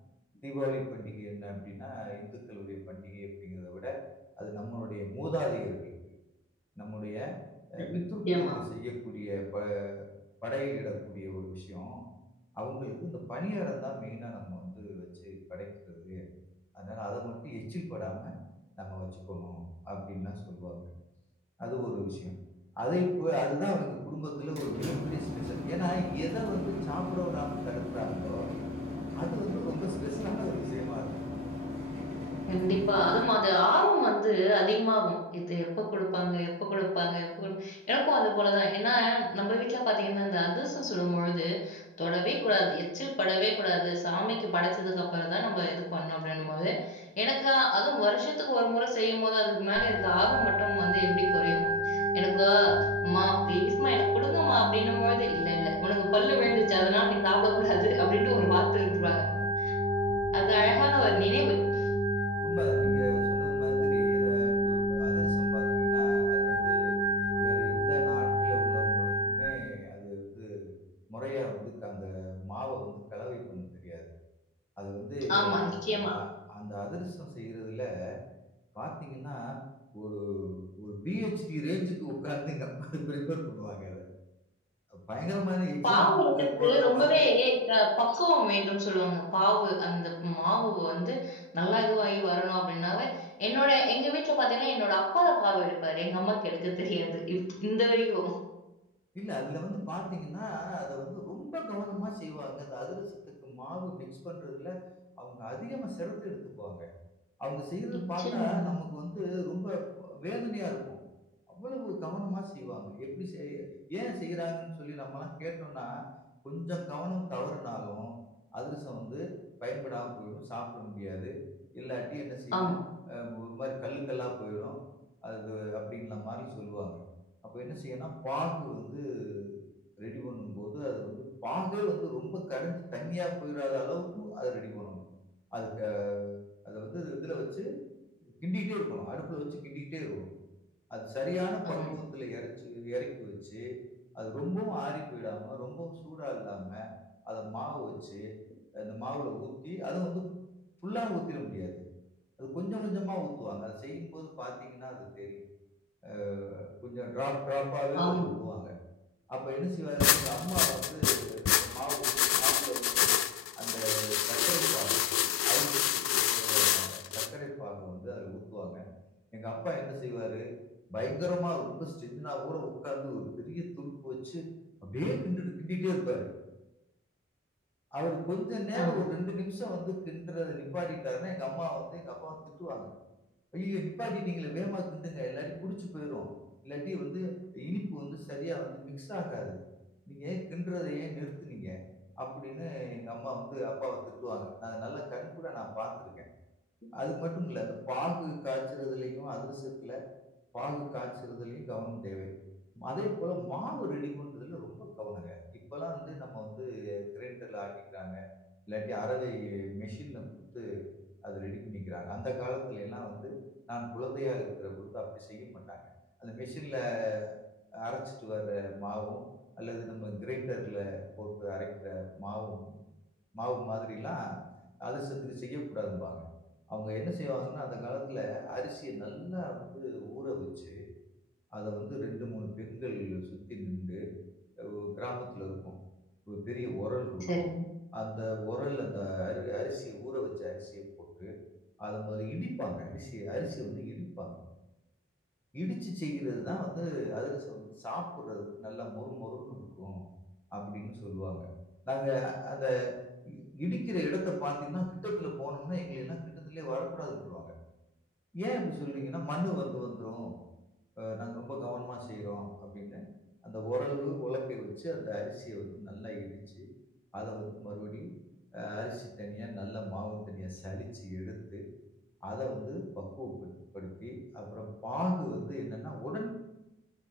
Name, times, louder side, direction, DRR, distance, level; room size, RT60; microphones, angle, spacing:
voice 1, 0.4-4.0 4.4-5.9 6.8-7.4 7.7-10.1 10.4-12.0 12.5-16.2 16.7-18.4 18.8-20.9 21.6-22.4 22.8-28.5 29.1-31.1 56.2-56.7 60.3-60.8 62.4-67.0 67.4-70.8 71.1-74.1 74.8-78.2 78.7-79.6 79.9-84.1 84.9-87.3 99.1-103.1 103.4-104.8 105.2-106.9 107.4-111.0 111.5-116.0 116.4-118.1 118.5-119.3 119.6-121.4 121.7-122.8 123.1-124.8 125.2-127.0 127.4-129.6 130.0-135.0 135.5-136.4 136.6-137.8 138.4-140.3 140.9-143.8 144.1-146.9 147.2-148.3 148.7-150.4 150.8-151.8 152.4-155.4 156.0-158.8 159.3-163.1 163.6-165.0 165.4-168.9 169.3-170.6 170.9-174.5 174.8-176.3 177.9-182.9 183.5-186.3 186.6-189.6 190.1-191.8 192.2-196.1 196.9-200.1 200.5-202.3 202.8-205.4 205.7-208.3 208.7-210.2 210.5-210.9 211.2-213.4 213.7-215.8 216.2-217.3 217.7-219.2 219.6-222.8 223.3-224.4 224.8-226.3 226.7-230.9 231.5-233.2 233.5-234.1 234.6-235.7 236.3-237.3 237.9-241.4 241.8-244.4 245.5-250.0 250.5-251.5 251.9-257.5 258.3-260.4 261.0-263.1 263.4-266.3 266.6-266.7 267.1-268.1 268.5-271.6 272.2-276.3, left 1 dB, 10° left, -3 dB, 0.9 m, -37 dB
voice 2, 7.8-8.6 32.5-59.2 59.6-59.7 60.3-61.9 75.3-76.2 85.8-86.3 86.6-98.3 107.9-108.7 122.5-122.8 141.7-141.9 157.9-158.3 178.7-179.0 237.3-237.6, equal, 40° left, 0 dB, 1.0 m, -28 dB
sound 1, 24.3-33.2, left 2 dB, 30° right, 1.5 m, -37 dB
Organ, 49.8-69.4, equal, 70° right, 2.1 m, -28 dB
sound 2, 160.0-167.3, left 12 dB, 85° left, 0.3 m, -28 dB
8.6 x 3.7 x 3.6 m, 0.95 s
head